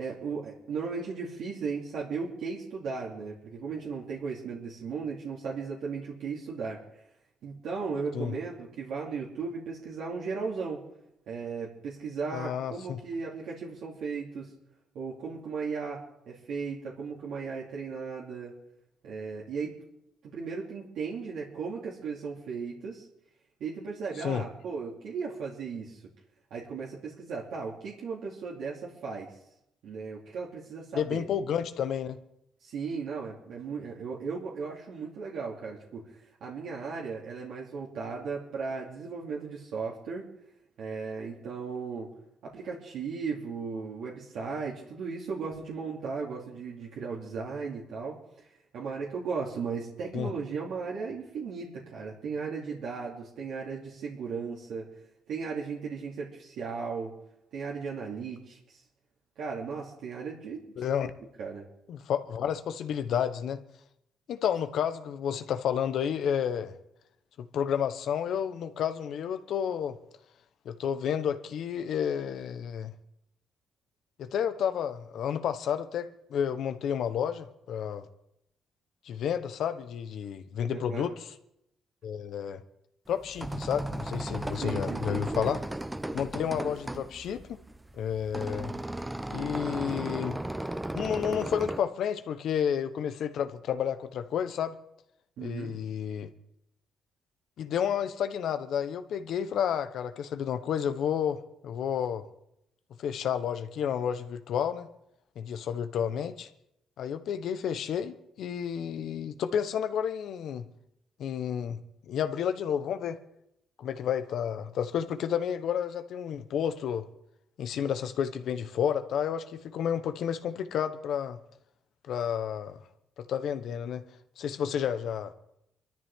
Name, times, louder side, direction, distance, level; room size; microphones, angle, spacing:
voice 1, 0.0-6.8 7.4-10.8 11.3-14.5 14.9-18.5 19.0-19.7 20.2-23.0 23.6-26.0 26.5-29.3 29.8-31.2 32.6-36.1 36.4-40.3 40.8-42.1 42.4-48.2 48.7-54.9 55.3-57.1 57.5-58.8 59.4-60.7 61.4-61.7 80.7-81.1 84.6-85.5 95.4-95.8, right 5 dB, 75° right, 2.8 m, -36 dB
voice 2, 12.3-13.0 24.2-24.5 30.9-32.2 50.1-50.3 60.8-61.1 61.9-63.6 64.3-66.7 67.4-70.0 70.6-72.9 74.2-78.1 79.0-81.3 82.0-82.6 83.1-85.6 86.1-87.6 87.9-88.7 89.3-90.4 90.9-94.8 95.4-96.3 97.6-102.3 103.0-104.9 105.4-106.5 107.0-110.6 111.2-111.8 112.1-113.2 113.8-117.1 117.6-121.4 122.1-122.8 123.2-124.0 124.4-125.3, left 8 dB, 70° left, 1.0 m, -31 dB
sound 1, 83.1-91.8, right 1 dB, 10° right, 0.7 m, -35 dB
23.5 x 13.5 x 3.7 m
cardioid pair, 90°, 0 cm